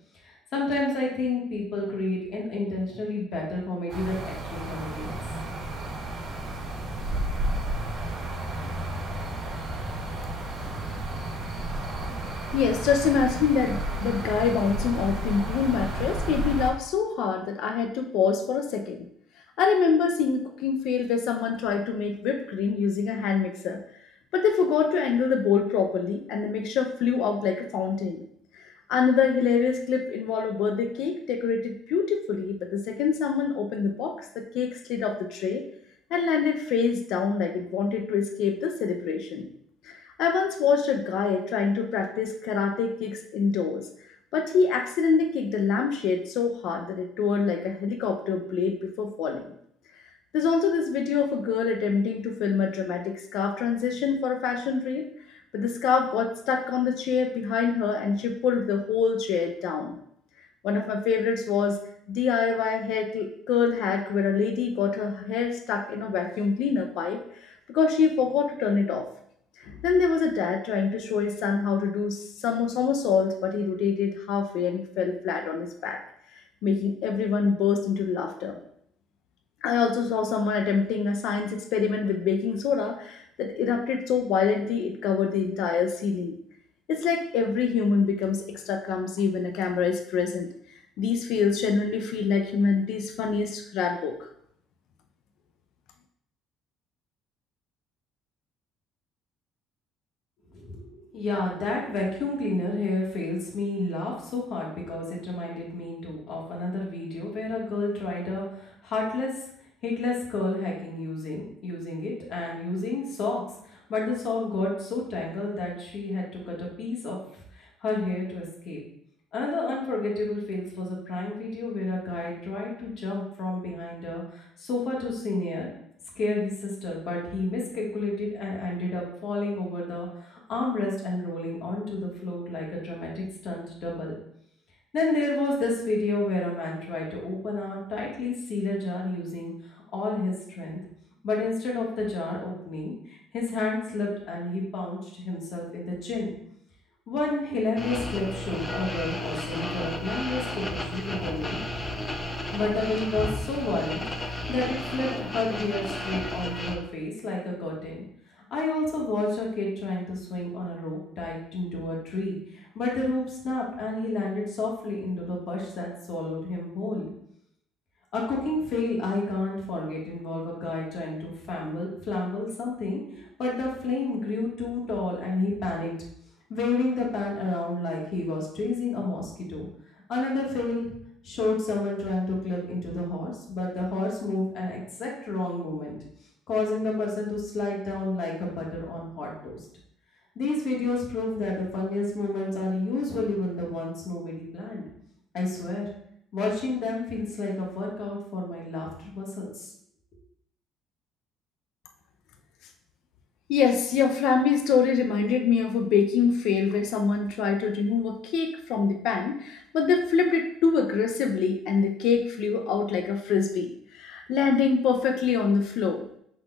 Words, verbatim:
Sometimes I think people create unintentionally better comedy than actual comedians. Yes, just imagine that the guy bouncing off the moon mattress made me laugh so hard that I had to pause for a second. I remember seeing a cooking fail where someone tried to make whipped cream using a hand mixer, but they forgot to angle the bowl properly and the mixture flew out like a fountain. Another hilarious clip involved a birthday cake decorated beautifully, but the second someone opened the box, the cake slid off the tray and landed face down like it wanted to escape the celebration. I once watched a guy trying to practice karate kicks indoors, but he accidentally kicked a lampshade so hard that it tore like a helicopter blade before falling. There's also this video of a girl attempting to film a dramatic scarf transition for a fashion reel, but the scarf got stuck on the chair behind her and she pulled the whole chair down. One of my favorites was D I Y hair curl hack where a lady got her hair stuck in a vacuum cleaner pipe because she forgot to turn it off. Then there was a dad trying to show his son how to do some somersaults, but he rotated halfway and he fell flat on his back, making everyone burst into laughter. I also saw someone attempting a science experiment with baking soda that erupted so violently it covered the entire ceiling. It's like every human becomes extra clumsy when a camera is present. These fails genuinely feel like humanity's funniest scrapbook. Yeah, that vacuum cleaner here fails me laugh so hard because it reminded me too of another video where a girl tried a heartless hitless curl hacking using using it and using socks, but the sock got so tangled that she had to cut a piece of her hair to escape. Another unforgettable fails was a prank video where a guy tried to jump from behind a sofa to senior scare his sister, but he miscalculated and ended up falling over the armrest and rolling onto the floor like a dramatic stunt double. Then there was this video where a man tried to open a tightly sealed jar using all his strength, but instead of the jar opening, his hand slipped and he punched himself in the chin. One hilarious clip showed a girl hustling for a glamorous photoshoot interview, but the wind was so violent that it flipped her hair straight onto her face like a curtain. I also watched a kid trying to swing on a rope tied into a tree, but the rope snapped and he landed softly into the bush that swallowed him whole. A cooking fail I can't forget involved a guy trying to flamble, flamble something, but the flame grew too tall and he panicked, waving the pan around like he was chasing a mosquito. Another fail showed someone trying to clip into the horse, but the horse moved an exact wrong moment, causing the person to slide down like a butter on hot toast. These videos prove that the funniest moments are usually when the ones nobody planned. I swear, watching them feels like a workout for my laughter muscles. Yes, your family story reminded me of a baking fail where someone tried to remove a cake from the pan, but they flipped it too aggressively and the cake flew out like a frisbee, landing perfectly on the floor.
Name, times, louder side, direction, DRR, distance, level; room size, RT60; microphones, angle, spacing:
voice 1, 0.2-4.2 4.5-5.1 100.5-109.3 109.8-117.2 117.5-118.8 119.3-125.7 126.1-134.1 134.9-139.5 139.9-140.8 141.2-146.3 147.1-151.6 152.5-158.0 158.5-167.1 168.1-175.9 176.5-179.7 180.1-180.9 181.2-185.9 186.5-189.6 190.3-194.8 195.3-195.9 196.3-199.7, left 2 dB, 55° left, -2 dB, 1.4 m, -30 dB
sound 1, 3.9-16.7, right 1 dB, 50° right, 1.0 m, -32 dB
voice 2, 12.5-19.0 19.6-23.8 24.3-28.2 28.5-35.6 36.1-39.5 39.8-43.9 44.3-49.4 50.3-59.9 60.6-61.8 62.1-69.1 69.6-76.0 76.3-78.6 79.6-86.4 86.9-90.5 91.0-94.3 203.5-216.0, left 6 dB, 75° left, 4 dB, 0.4 m, -25 dB
sound 2, 147.8-156.8, left 1 dB, 15° left, 0.5 m, -33 dB
5.7 x 4.0 x 2.3 m, 0.70 s
cardioid pair, 130°, 0 cm